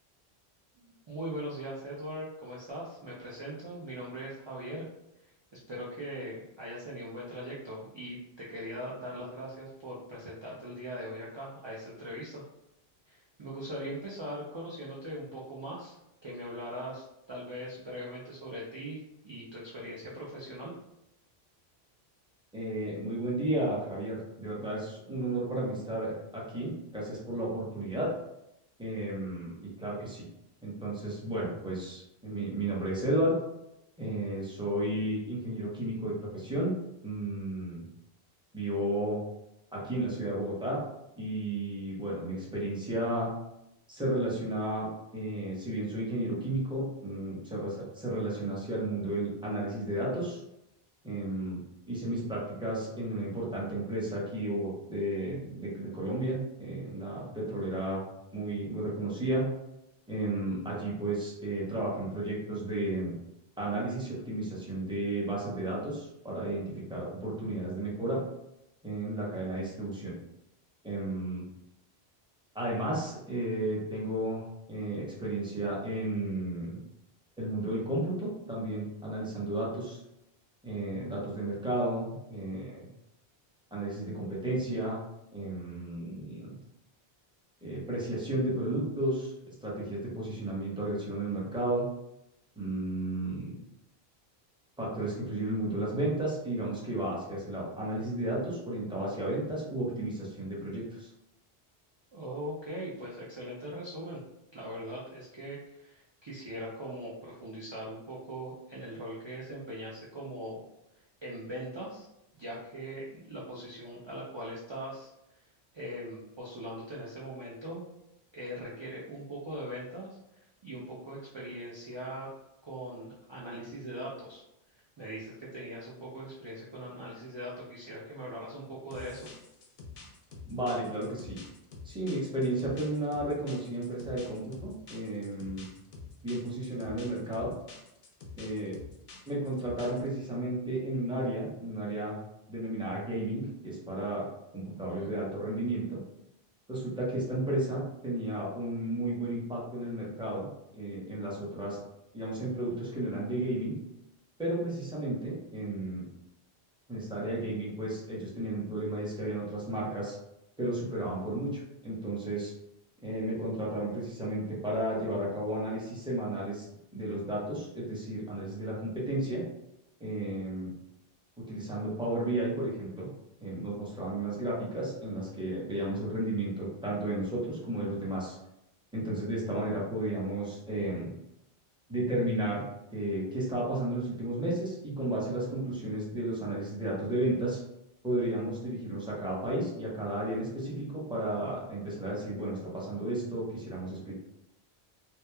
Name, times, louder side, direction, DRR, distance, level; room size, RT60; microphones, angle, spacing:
voice 1, 0.8-4.8 5.7-12.4 13.1-16.0 16.2-20.7 102.1-104.2 104.5-110.6 111.2-112.1 112.3-115.1 115.7-117.8 118.3-120.2 120.6-122.3 122.6-124.4 125.0-129.3 144.9-145.1, equal, 45° right, -6 dB, 0.3 m, -40 dB
voice 2, 22.5-28.1 28.8-30.3 30.6-33.3 34.0-36.7 37.0-37.8 38.5-39.2 39.7-40.8 41.2-43.3 43.9-44.9 45.1-50.4 51.0-51.6 51.9-58.1 58.3-59.5 60.1-63.1 63.6-68.2 68.8-70.2 70.8-71.4 72.5-76.8 77.4-80.0 80.6-82.9 83.7-85.0 85.3-86.6 87.6-91.9 92.6-93.6 94.8-101.1 130.5-131.4 131.8-135.7 136.2-137.5 138.4-138.7 139.3-142.2 142.5-144.3 144.5-146.0 146.7-150.5 150.7-151.8 152.1-153.7 154.4-156.1 156.9-160.2 160.6-162.5 163.0-166.7 166.9-169.4 170.0-170.7 171.5-173.1 173.4-178.4 178.9-181.1 181.9-182.6 182.9-187.6 188.0-194.1, right 1 dB, 5° right, -6 dB, 0.6 m, -33 dB
sound 1, 128.9-140.1, left 4 dB, 60° left, 0.6 m, -47 dB
2.9 x 2.1 x 2.2 m, 0.85 s
omnidirectional pair, 1.1 m